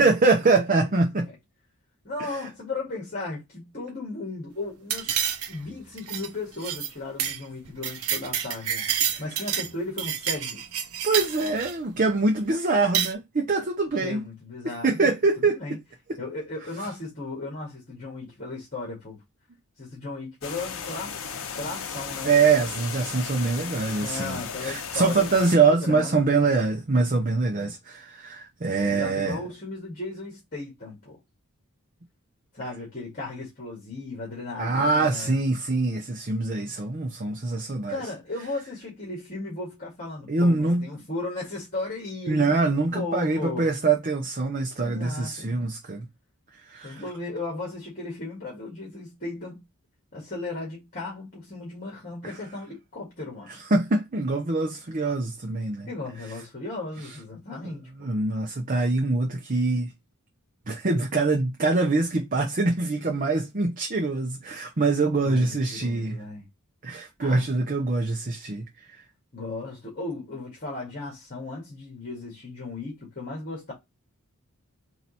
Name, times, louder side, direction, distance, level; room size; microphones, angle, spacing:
voice 1, 0.0-1.3 2.2-2.4 9.1-9.2 11.0-14.2 14.6-15.6 22.2-29.4 34.6-38.0 40.3-40.9 42.3-46.1 46.7-47.0 52.2-52.3 53.7-55.9 57.6-57.7 58.0-59.9 60.7-66.2 66.8-68.6, right 3 dB, 40° right, 0.7 m, -24 dB
voice 2, 2.0-5.1 5.5-8.9 9.2-10.6 14.0-15.1 15.4-15.8 16.2-19.2 19.8-22.3 23.8-26.3 28.8-31.2 32.5-35.4 37.9-42.6 42.9-43.7 44.8-45.7 46.8-49.6 50.1-53.5 55.9-58.1 65.2-66.5 67.2-67.5 69.3-73.7, left 2 dB, 40° left, 2.1 m, -36 dB
sound 1, 4.9-5.7 6.0-6.3 6.6-6.9 7.2-7.4 7.6-9.7 10.0-11.8 12.7-13.1, right 9 dB, 70° right, 0.7 m, -28 dB
sound 2, 20.4-25.6, left 6 dB, 65° left, 0.8 m, -35 dB
4.3 x 2.9 x 4.1 m
head